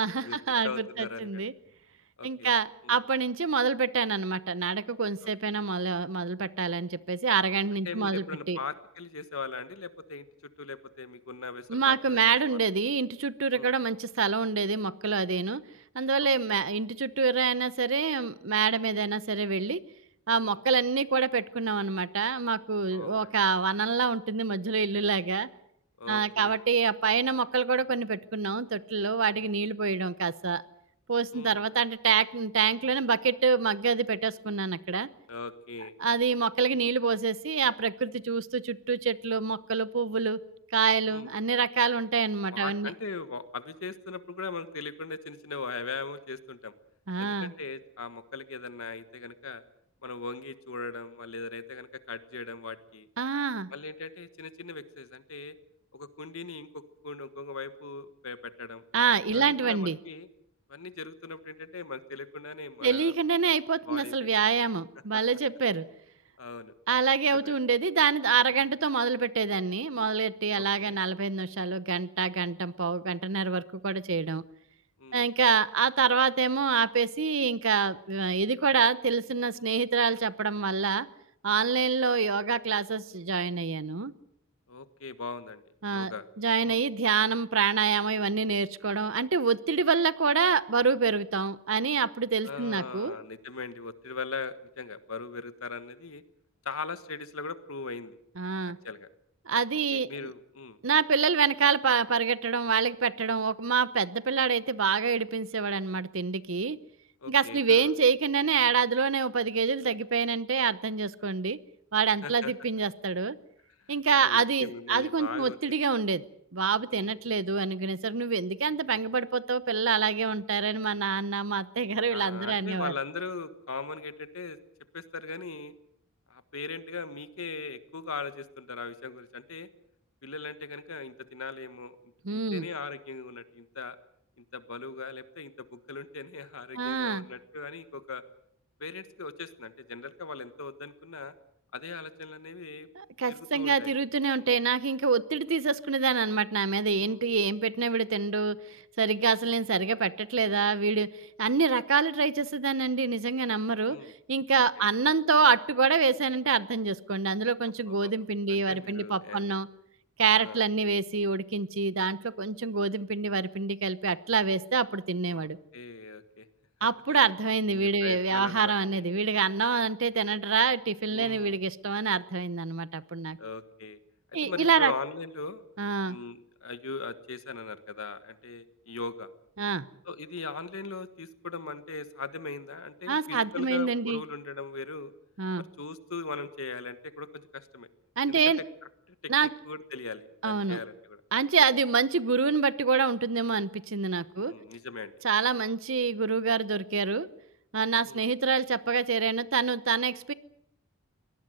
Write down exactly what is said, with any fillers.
గుర్తొచ్చింది. గుర్తొచ్చిందరనమాట. ఓకే. ఇంకా హ్మ్. అప్పటినుంచి మొదలుపెట్టాననమాట. నడక ఓకే. కొంచెంసేపైనా మొల మొదలుపెట్టాలని చెప్పేసి అరగంట అంటే నుంచి మీరెప్పుడన్నా మొదలుపెట్టి పార్క్‌కెళ్ళి చేసేవాళ్ళా అండి? లేపోతే ఇంటి చుట్టూ లేపోతే మీకున్న మాకు వెసులుబాటులో చేసేవాళ్ళా? మేడుండేది. ఇంటి చుట్టూరా హ్మ్. కూడా మంచి స్థలం ఉండేది. మొక్కలు అదీను. అందువల్ల ఓకే. మే ఇంటి చుట్టూరా అయినా సరే, మేడ మీదైనా సరే వెళ్ళి, ఆ మొక్కలన్నీ కూడా పెట్టుకున్నామనమాట. మాకు ఒక బావుందండి. వనంలా ఉంటుంది మధ్యలో ఇల్లులాగా. ఆహ్, ఓకే. కాబట్టి ఆ పైన మొక్కలు కూడా కొన్ని పెట్టుకున్నాం తొట్టుల్లో. వాటికి నీళ్లు పోయడం కాస్త. పోసిన హ్మ్. తర్వాత అంటే ట్యాక్ ట్యాంక్‌లోనే బకెట్, మగ్ అది పెట్టేసుకున్నానక్కడ. ఓకే. అది మొక్కలకి నీళ్లు పోసేసి, ఆ ప్రకృతి చూస్తూ చుట్టూ చెట్లు, మొక్కలు, పువ్వులు, కాయలు హ్మ్. అన్ని రకాలుంటాయన్నమాట వాట్ అవన్నీ. అంటే వ అవి చేస్తున్నప్పుడు కూడా మనకు తెలియకుండా చిన్న చిన్న వ్యాయామం చేస్తుంటాం. ఆ! ఎందుకంటే ఆ మొక్కలకి ఏదన్నా అయితే గనక మనం వంగి చూడడం, మళ్ళీ ఏదైనా అయితే గనక కట్ చేయడం వాటికి. ఆ! మళ్ళేంటంటే చిన్న చిన్నవి ఎక్సర్‌సైజ్ అంటే ఒక కుండీని ఇంకొక కుండి ఇంకొక వైపు పె పెట్టడం. ఆ! ఇవన్నీ కూడా ఇలాంటివండి. మనకి ఇవన్నీ జరుగుతున్నప్పుడు ఏంటంటే మనకు తెలియకుండానే మన తెలియకుండానే అయిపోతుందసలు బాడీకి వ్యాయామం. భలే చెప్పారు. అవును. అలాగే అవుతూ నిజమే. ఉండేది. దాన్ని అరగంటతో మొదలుపెట్టేదాన్ని. మొదలెట్టి అలాగా ఓకే. నలభై ఐదు నిమిషాలు, గంట, గంట పావు, గంటన్నర వరకు కూడా చేయడం. హ్మ్. ఇంకా ఆ తర్వాతేమో ఆపేసి ఇంకా ఆహ్, ఇది కూడా తెలిసిన స్నేహితురాలు చెప్పడం వల్ల ఆన్‌లైన్‌లో యోగా క్లాసెస్ జాయిన్ అయ్యాను. ఓకే. బావుందండి. ఆ! యోగా. జాయిన్ హ్మ్. అయ్యి ధ్యానం, ప్రాణాయామం ఇవన్నీ నేర్చుకోవడం. అంటే ఒత్తిడి వల్ల కూడా బరువు పెరుగుతాం అని అప్పుడు ఆ! తెలిసింది నాకు. నిజమే అండి. ఒత్తిడి వల్ల నిజంగా బరువు పెరుగుతారన్నది చాలా స్టడీస్‌లో గూడా ప్రూవ్ అయింది ఆ! యాక్చువల్‌గా. అది ఓకే. మీరు హ్మ్. నా పిల్లలు వెనకాల ప పరిగెట్టడం, వాళ్ళకి పెట్టడం. ఒక మా పెద్ద పిల్లాడైతే బాగా ఏడిపించేవాడనమాట తిండికి. ఓకే. ఇంకసలు ఆ! ఇవేం చేయకుండానే ఏడాదిలోనే ఓ పది కేజీలు తగ్గిపోయానంటే అర్థం చేసుకోండి. వాడెంతలా తిప్పించేస్తాడో. ఇంకా అంటే అది, ఇంకేముంది అది కొంచెం బాగుంది. ఒత్తిడిగా ఉండేది. బాబు హ్మ్. తినట్లేదు అనుకునేసరికి, "నువ్వెందుకే అంత బెంగ పడిపోతావు? పిల్లలు అలాగే ఉంటారని" మా నాన్న, మా అత్తయ్య గారు ఆ! వీళ్ళందరూ అంటే అనేవారు. వాళ్ళందరూ కామన్‌గా ఏంటంటే చెప్పేస్తారు గానీ, ఆ పేరెంట్‌గా మీకే ఎక్కువగా ఆలోచిస్తుంటారు ఆ విషయం గురించి. అంటే పిల్లలంటే గనుక ఇంత తినాలేమో, ఇంత హ్మ్. తింటేనే ఆరోగ్యంగా ఉన్నట్టు, ఇంత ఇంత బలువుగా లేకపోతే ఇంత బుగ్గలుంటేనే ఆరోగ్యంగా ఆ! ఉన్నట్టు అని ఇంకొక పేరెంట్స్‌కి వచ్చేస్తుంది. అంటే జనరల్‌గా వాళ్ళు ఎంత వద్దనుకున్నా అదే ఆలోచనలనేవి తిరుగుతూ ఖచ్చితంగా ఉంటాయి. తిరుగుతూనే ఉంటాయి. నాకింక ఒత్తిడి తీసేసుకునేదాన్ననమాట నా మీద. హ్మ్. ఏంటి ఏం పెట్టినా వీడు తినడు. సరిగ్గా అసలు నేను సరిగ్గా పెట్టట్లేదా? వీడు అన్ని రకాలు ట్రై చేసేదాన్నండి నిజంగా నమ్మరు. హ్మ్. ఇంకా ఓకే. అన్నంతో అట్టు కూడా వేశానంటే అర్థం చేసుకోండి. అందులో కొంచెం గోధుమ అబ్బబ్బబ్బా! పిండి, అంటే మీరు వరిపిండి, అంటే పప్పన్నం, ఆ! క్యారెట్‌లన్నీ వేసి ఉడికించి దాంట్లో కొంచెం గోధుమ పిండి, వరిపిండి కలిపి అట్లా వేస్తే అప్పుడు తినేవాడు. ఓకే. ఓకే. అప్పుడు అర్థమైంది మీ వీడి వ్యవహారం ప్రయత్నాలన్నమాట. అనేది. వీడికి అన్నం అంటే తినడురా టిఫిన్‌లేని హ్మ్. వీడికిష్టమని అర్థమైందనమాట అప్పుడు నాకు. ఓకే. ఇ అయితే ఇలా మరిప్పుడు రక్ ఆన్‌లైన్‌లో ఆ! హ్మ్. అయ్యో! అది చేశానన్నారు కదా! అంటే యోగా. ఆ! సో, ఇది ఆన్‌లైన్‌లో తీసుకోవడం అంటే సాధ్యమైందా? అంటే ఆ! ఫిజికల్‌గా సాధ్యమైందండి. గురువులుండడం వేరు. ఆ! మరి చూస్తూ మనం చేయాలంటే కూడా కొంచెం కష్టమే. అంటే ఎందుకంటే కరెక్ట్ టెక్నిక్ నాకు కూడా తెలియాలి. దాన్ని అవును. చేయాలంటే కూడా. అంటే అది మంచి గురువుని బట్టి కూడా ఉంటుందేమో అనిపిచ్చింది నాకు. హ్మ్. నిజమే అండి. చాలా మంచి గురువుగారు దొరికారు. ఆహ్, నా హ్మ్. స్నేహితురాలు చెప్పగా చేరాను. తను తన ఎక్స్‌పీ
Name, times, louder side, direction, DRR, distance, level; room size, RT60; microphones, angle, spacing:
voice 1, 0.0-1.5 2.2-8.6 11.7-15.6 15.9-19.8 20.3-25.5 26.1-30.6 31.1-35.1 36.0-40.4 40.7-42.9 47.1-47.5 53.2-53.7 58.9-60.0 62.8-65.9 66.9-74.4 75.1-81.1 81.4-84.1 85.8-86.1 86.4-93.1 98.4-98.8 99.5-100.3 100.8-106.8 107.3-111.6 111.9-113.4 113.9-116.2 116.5-122.9 132.2-132.7 136.8-137.2 143.0-148.6 149.0-151.1 151.4-154.0 154.3-159.7 160.2-165.6 166.8-173.4 174.3-174.9 175.8-176.2 179.6-179.8 183.1-184.2 185.4-185.6 188.2-188.6 189.3-189.5 190.4-190.8 191.3-194.5 195.2-197.3 197.7-200.3, right 5 dB, 65° right, 17 dB, 0.9 m, -26 dB
voice 2, 0.6-1.4 2.2-2.5 2.8-3.0 5.4-5.6 7.8-10.3 10.6-12.6 13.5-13.7 16.2-16.6 20.4-20.5 22.9-23.3 26.0-26.6 31.3-31.6 35.3-35.9 41.1-41.3 42.5-46.7 47.2-49.6 50.0-53.1 53.7-55.5 55.9-58.8 59.3-60.3 60.7-63.1 63.9-64.1 65.1-65.2 66.4-66.7 67.3-67.6 68.5-68.7 70.5-71.0 75.0-75.2 81.8-81.9 84.7-85.6 85.9-86.3 86.6-86.8 92.4-96.2 96.6-98.2 98.6-99.1 99.9-100.8 107.2-107.9 112.2-112.5 113.9-114.0 114.2-115.6 115.9-116.0 116.9-117.1 122.1-124.6 124.9-125.7 126.3-129.7 130.2-132.0 132.3-134.0 134.4-138.2 138.8-141.3 141.7-142.9 143.3-143.9 144.3-144.5 147.0-147.2 149.8-149.9 153.9-154.1 154.8-154.9 157.9-158.1 158.5-159.4 160.3-160.6 165.3-165.5 165.7-166.5 167.1-167.2 167.6-169.1 171.1-171.6 173.4-174.0 174.4-175.6 176.0-179.3 180.0-185.1 185.6-187.9 188.3-188.5 189.4-191.2 194.3-195.1 198.0-198.2, left 4 dB, 85° left, 12 dB, 1.5 m, -39 dB
23.5 x 18.5 x 7.9 m, 0.72 s
head